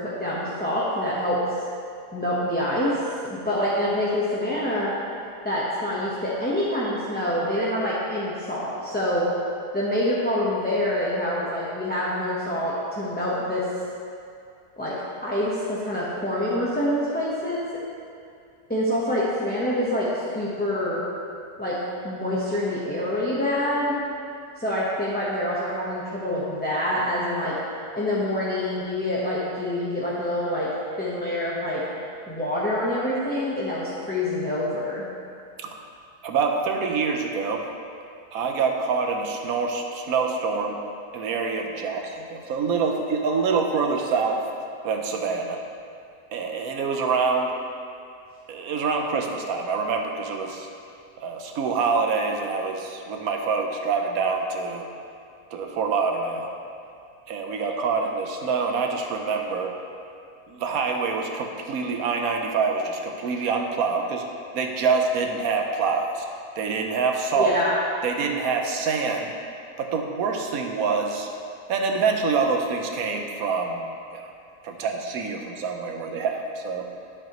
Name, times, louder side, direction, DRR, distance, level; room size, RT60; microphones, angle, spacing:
voice 1, 0.0-1.6 2.1-3.0 3.2-4.9 5.4-9.3 9.7-13.6 14.8-14.9 15.2-17.7 18.7-21.0 21.6-21.8 22.0-24.0 24.6-27.5 27.9-30.7 31.0-31.8 32.3-35.0 67.4-67.7, left 1 dB, 5° left, -8 dB, 0.9 m, -26 dB
voice 2, 36.2-37.6 38.3-40.8 41.1-44.5 44.8-45.6 46.3-47.5 48.5-50.7 51.2-54.9 55.5-56.5 57.3-59.8 60.5-64.3 64.5-66.3 66.6-67.6 68.0-69.3 69.8-71.3 71.7-74.3 74.6-76.9, right 4 dB, 65° right, 3 dB, 1.2 m, -26 dB
11.0 x 7.8 x 3.1 m, 2.4 s
omnidirectional pair, 1.7 m